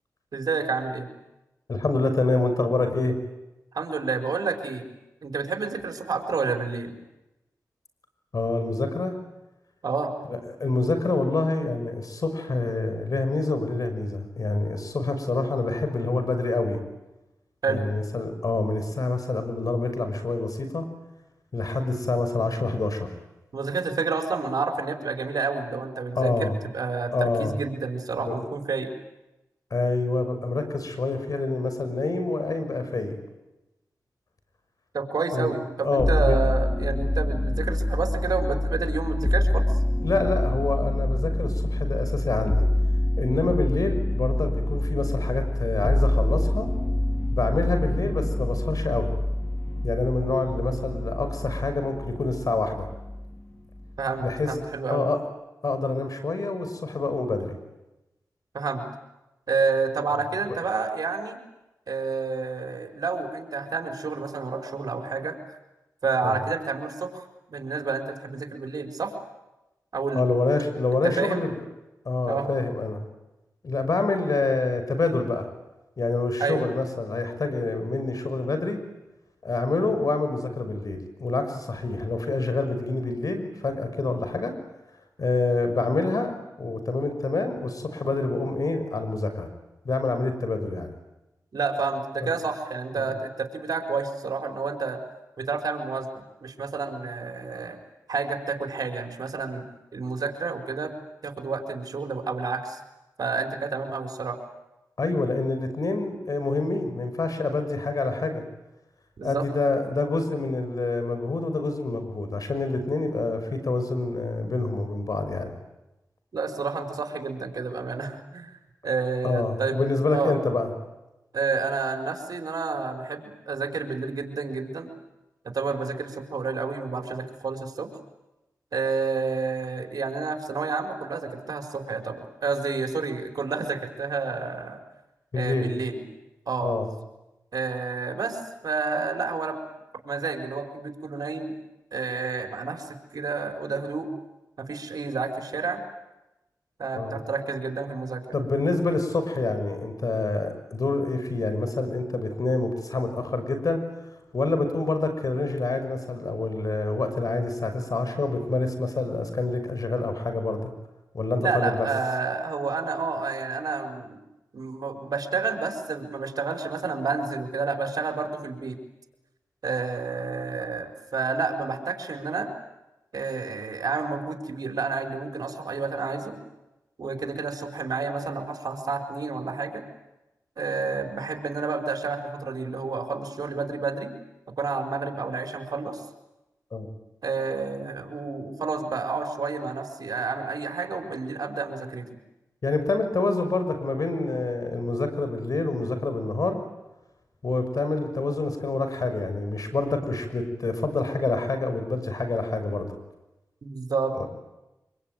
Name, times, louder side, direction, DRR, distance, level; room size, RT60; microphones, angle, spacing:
voice 1, 0.3-1.1 3.7-4.8 5.2-6.9 9.8-10.1 17.6-17.8 23.5-28.9 34.9-39.6 50.5-51.0 54.0-55.1 58.5-58.8 59.5-61.4 61.9-65.4 66.0-69.1 69.9-70.2 70.9-71.5 72.3-72.5 76.4-76.7 91.5-95.0 95.4-97.8 98.1-99.6 99.9-100.9 101.2-102.8 103.2-104.4 109.2-109.5 116.3-118.5 118.8-119.8 120.1-120.3 121.3-124.9 125.5-127.9 128.7-134.8 135.3-136.0 136.5-136.7 137.5-139.6 140.0-141.5 141.9-144.1 144.6-145.8 146.8-148.4 161.4-164.2 164.5-168.8 169.6-172.5 173.1-176.3 177.0-179.8 180.6-184.1 184.6-186.0 187.2-192.1 203.6-204.1, right 4 dB, 70° right, 4 dB, 4.6 m, -29 dB
voice 2, 1.7-3.2 8.3-9.2 10.3-16.8 17.7-20.8 21.5-23.1 26.2-26.5 27.1-27.6 28.2-28.4 29.7-33.2 35.3-35.5 35.8-36.4 40.0-42.7 43.2-46.7 47.3-49.1 49.8-52.9 54.2-54.5 54.9-55.2 55.6-57.5 60.5-60.6 66.2-66.4 70.1-71.5 72.1-73.0 73.6-75.5 76.0-78.8 79.4-84.5 85.2-86.3 86.6-89.5 89.8-90.9 92.2-92.3 93.0-93.1 105.0-108.4 109.2-115.5 119.2-120.7 135.3-135.8 136.6-136.9 147.0-147.2 148.3-153.8 154.3-160.7 161.1-161.9 186.7-186.9 192.6-196.6 197.4-202.9 204.2-204.3, left 3 dB, 60° left, 8 dB, 5.8 m, -27 dB
sound 1, 36.0-53.4 53.7-54.5, left 1 dB, 20° left, 2.8 m, -26 dB
25.0 x 24.5 x 9.3 m, 0.98 s
cardioid pair, 45°, 7 cm